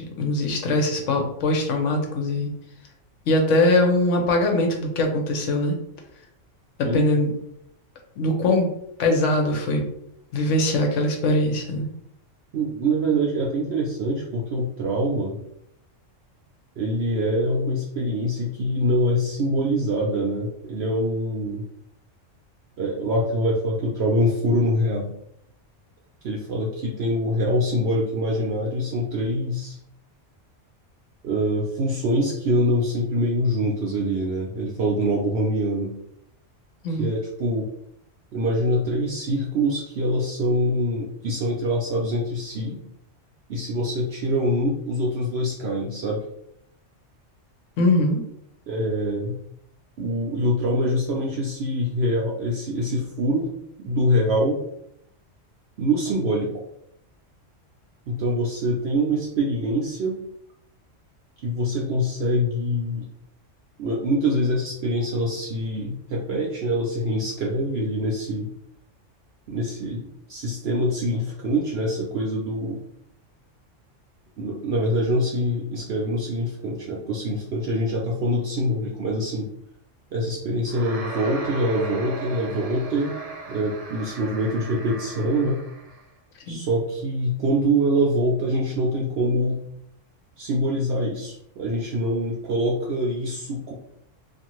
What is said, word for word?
uns estresses pó- pós-traumáticos e, e até um apagamento do que aconteceu, né? Hum. Dependendo do quão pesado foi vivenciar aquela experiência, né? Na verdade, é até interessante porque o trauma, ele é uma experiência que não é simbolizada, né? Ele é um... É, lá que vai falar que o trauma é um furo no real. Ele fala que tem o real, o simbólico e o imaginário, e são três uh, funções que andam sempre meio juntas ali, né? Ele fala do novo Ramiano, que é tipo, imagina três círculos que elas são, que são entrelaçados entre si, e se você tira um, os outros dois caem, sabe? Uhum. É, o, e o trauma é justamente esse, real, esse, esse furo do real no simbólico. Então você tem uma experiência que você consegue... Muitas vezes essa experiência ela se repete, né? Ela se reescreve ali nesse, nesse sistema de significante, né? Essa coisa do... Na verdade não se escreve no significante, né? Porque o significante a gente já está falando do simbólico, mas assim, essa experiência ela volta, ela volta, ela volta, é, nesse movimento de repetição, né? Só que quando ela volta a gente não tem como simbolizar isso. A gente não coloca isso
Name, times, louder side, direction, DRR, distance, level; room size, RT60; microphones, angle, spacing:
voice 1, 0.0-2.5 3.3-5.8 6.8-7.3 8.2-8.7 9.0-9.8 10.3-11.9 36.8-37.1 47.8-48.2 86.5-86.6, left 2 dB, 80° left, 2 dB, 1.0 m, -22 dB
voice 2, 12.5-15.4 16.8-21.7 22.8-25.1 26.2-29.8 31.2-35.9 37.0-37.7 38.3-42.8 43.5-46.3 48.7-49.4 50.0-53.5 53.8-54.6 55.8-56.5 58.1-60.2 61.4-63.1 63.8-68.5 69.5-72.8 74.4-79.5 80.1-83.2 83.5-85.6 86.5-89.6 90.4-93.7, equal, 65° right, -3 dB, 0.7 m, -24 dB
sound 1, 80.7-86.0, right 3 dB, 80° right, 0.3 m, -37 dB
2.5 x 2.4 x 3.0 m, 0.75 s
omnidirectional pair, 1.3 m